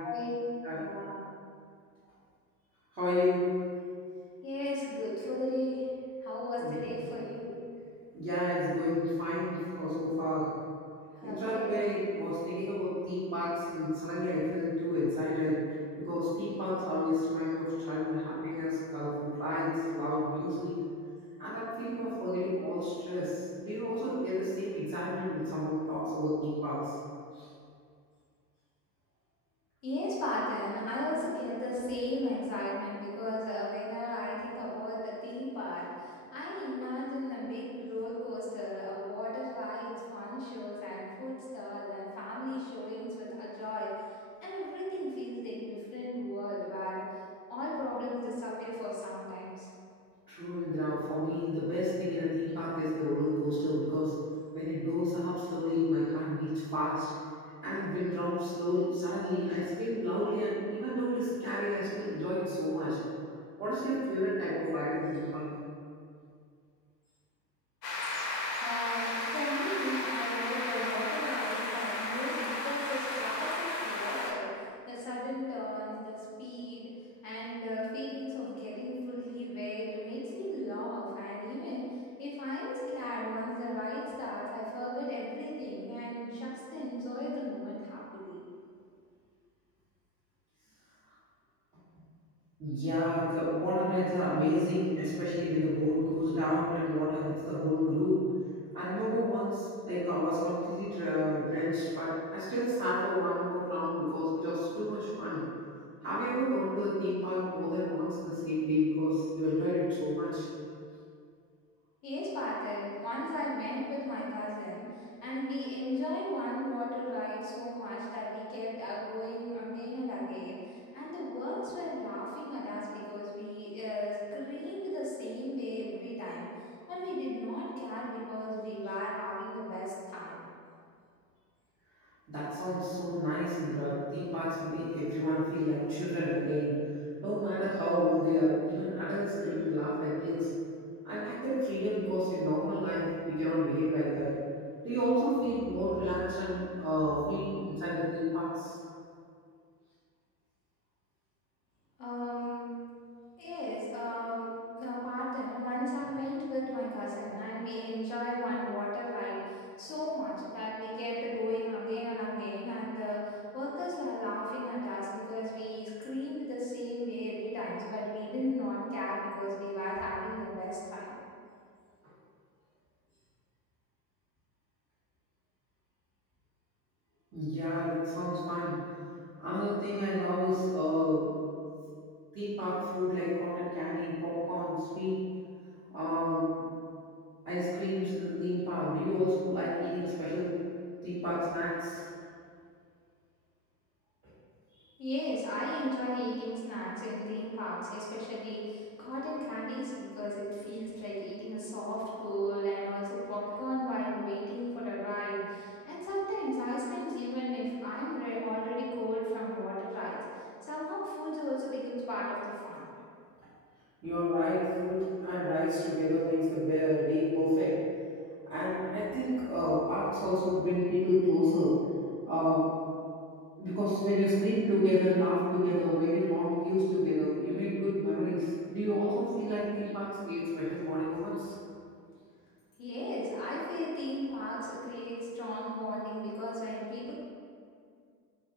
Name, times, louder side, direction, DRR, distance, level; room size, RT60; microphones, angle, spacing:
voice 1, 0.0-0.5 0.7-1.2 4.4-5.9 6.2-7.6 11.1-11.7 29.8-47.2 47.5-49.7 68.6-76.9 77.2-88.4 112.0-126.5 126.9-130.4 152.0-152.7 153.4-154.5 154.8-171.2 195.0-212.8 232.8-237.1, left 1 dB, 20° left, -6 dB, 0.4 m, -36 dB
voice 2, 2.9-3.4 6.6-6.8 8.1-10.5 11.2-15.7 16.0-20.8 21.4-26.9 27.3-27.4 50.3-54.1 54.5-57.1 57.6-63.0 63.6-65.5 92.6-98.2 98.7-105.4 106.0-110.5 132.3-136.8 137.2-140.5 141.0-144.3 144.8-148.8 177.3-178.8 179.4-181.4 182.3-185.2 185.9-186.7 187.5-190.5 191.0-192.1 214.0-217.8 218.4-221.8 222.3-222.7 223.6-231.5, left 1 dB, 20° right, -14 dB, 0.8 m, -31 dB
sound 1, 67.8-74.3, left 2 dB, 75° left, 0.6 m, -34 dB
2.4 x 2.4 x 2.6 m, 2.2 s
figure-of-eight pair, 90°, 50 cm